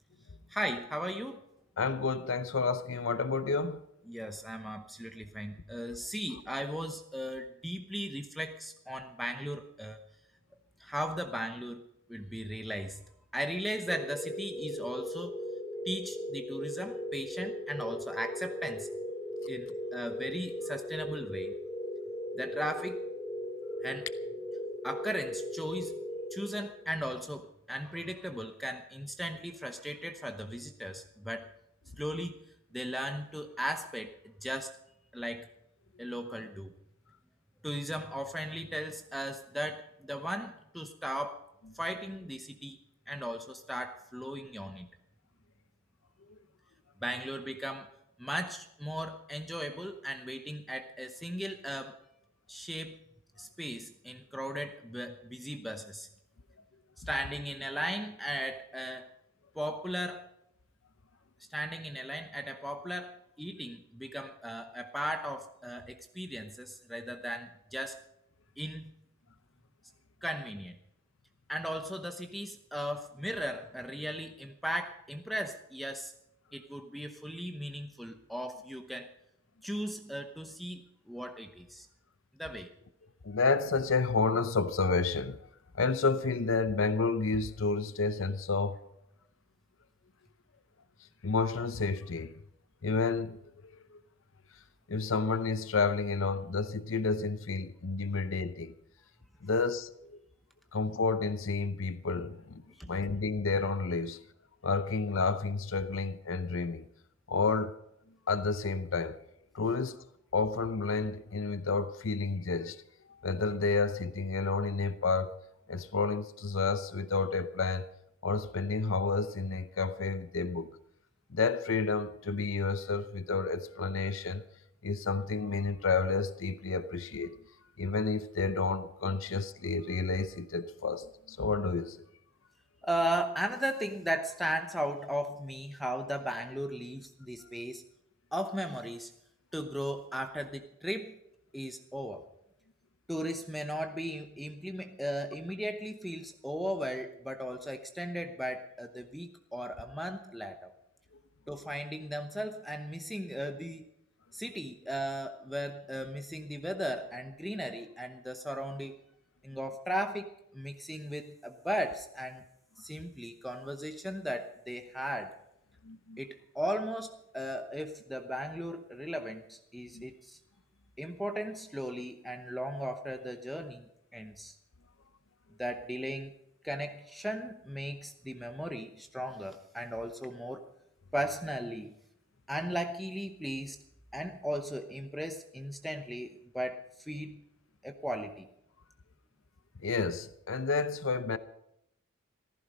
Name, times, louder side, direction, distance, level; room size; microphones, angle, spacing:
voice 1, 0.5-1.4 4.1-10.0 10.8-11.8 12.1-13.0 13.3-15.4 15.9-18.9 19.5-21.5 22.4-23.0 23.8-24.1 24.8-25.9 26.3-31.5 32.0-32.4 32.7-34.7 35.1-35.5 36.0-36.7 37.6-41.4 41.7-42.8 43.1-44.9 47.0-47.9 48.2-51.9 52.5-53.0 53.4-56.1 57.1-59.1 59.5-60.3 61.5-63.1 63.4-68.0 68.6-68.9 70.2-70.7 71.5-76.1 76.5-79.1 79.6-81.9 82.4-82.7 102.8-102.9 132.8-137.8 138.3-139.1 139.5-141.2 141.5-142.2 143.1-150.7 151.5-153.9 154.3-159.0 159.4-162.4 162.8-165.3 166.2-170.4 171.0-174.5 175.6-176.3 176.6-180.6 181.1-181.9 182.5-183.8 184.1-187.4 187.8-188.5, equal, ahead, 0.8 m, -37 dB
voice 2, 1.8-3.8 83.2-85.4 85.8-88.8 91.2-92.3 92.8-93.4 93.9-94.0 94.9-98.7 99.4-99.9 100.7-104.2 104.6-106.9 107.3-107.7 108.3-109.2 109.5-110.0 110.3-112.8 113.2-115.3 115.7-117.8 118.2-120.7 121.3-124.4 124.8-127.4 127.8-132.0 165.9-166.2 169.9-170.0 189.8-191.4, left 4 dB, 75° left, 0.7 m, -30 dB
sound 1, 13.9-27.0, equal, 20° left, 1.2 m, -38 dB
15.0 x 14.5 x 5.4 m
head